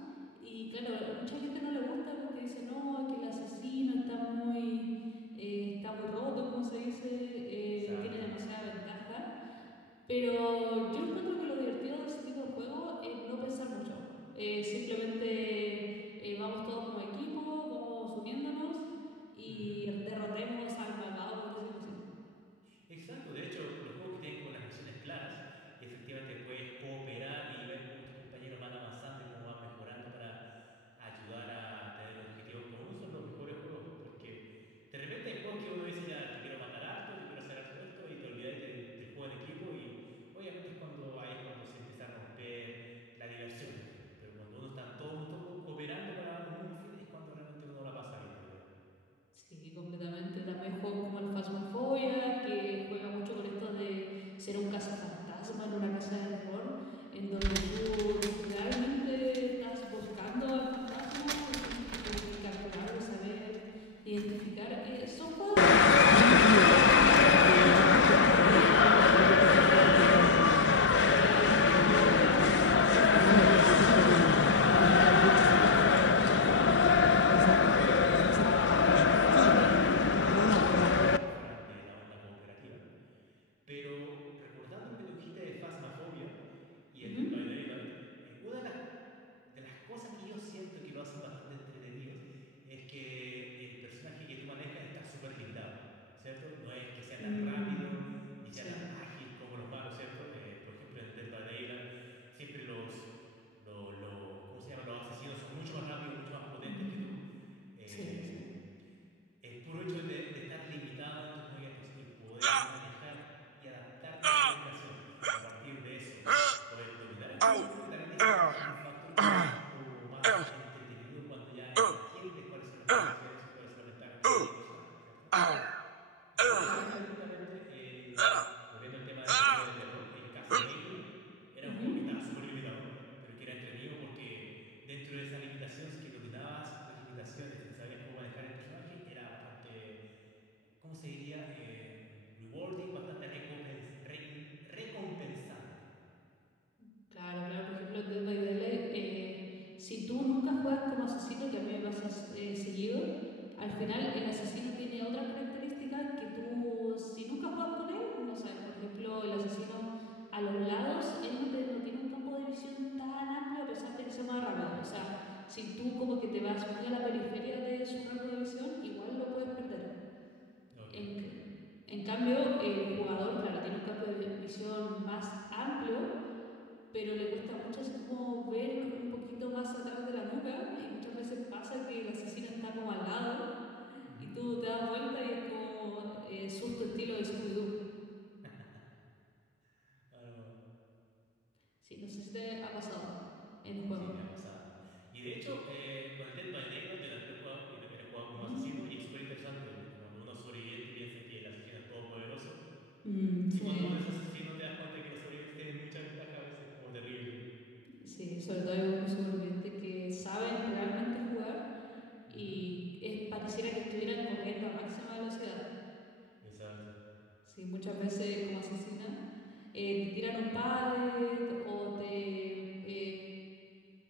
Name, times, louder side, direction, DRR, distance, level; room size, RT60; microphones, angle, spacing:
voice 1, 0.4-4.9 5.3-9.7 10.1-14.0 14.3-15.8 16.2-18.8 19.3-22.0 49.5-65.9 66.3-68.1 68.4-70.4 71.1-76.5 87.0-87.3 97.2-97.8 98.5-98.8 106.6-106.9 107.9-108.5 126.6-126.8 131.6-132.0 146.8-153.1 153.6-169.9 170.9-171.4 171.9-176.1 176.9-183.4 183.9-187.7 191.9-193.1 193.6-194.1 198.3-198.6 203.0-204.0 208.0-211.9 212.3-215.6 217.5-219.2 219.6-223.1, left 1 dB, 35° left, -1 dB, 4.4 m, -38 dB
voice 2, 7.9-8.3 19.5-19.8 22.6-30.4 31.0-34.4 34.9-42.7 43.1-48.6 57.4-57.7 77.6-82.8 83.7-86.3 86.6-87.9 88.2-88.8 89.5-95.8 96.2-98.0 98.4-103.0 103.6-108.4 108.8-108.9 109.4-113.2 113.6-116.2 116.7-125.3 125.6-125.8 126.3-128.2 128.7-131.0 131.5-132.8 133.2-134.4 134.8-140.1 140.8-145.9 153.7-153.9 170.7-171.1 184.1-184.4 188.4-188.5 189.8-190.5 194.0-202.5 203.5-207.4 212.3-212.6 216.4-216.9, right 1 dB, 45° right, -1 dB, 6.2 m, -47 dB
sound 1, 57.4-59.4 59.7-63.2 63.5-64.5 64.8-68.1, right 3 dB, 65° right, 1.4 m, -42 dB
sound 2, 65.6-81.2, left 4 dB, 85° left, 0.7 m, -23 dB
sound 3, 112.4-112.7 114.2-114.6 115.2-115.4 116.3-116.6 117.4-117.7 118.2-118.8 119.2-119.6 120.2-120.5 121.8-122.0 122.9-123.2 124.2-124.5 125.3-125.9 126.4-127.0 128.2-128.5 129.3-129.7 130.5-130.7, right 7 dB, 85° right, 0.5 m, -28 dB
29.5 x 18.0 x 7.3 m, 2.5 s
head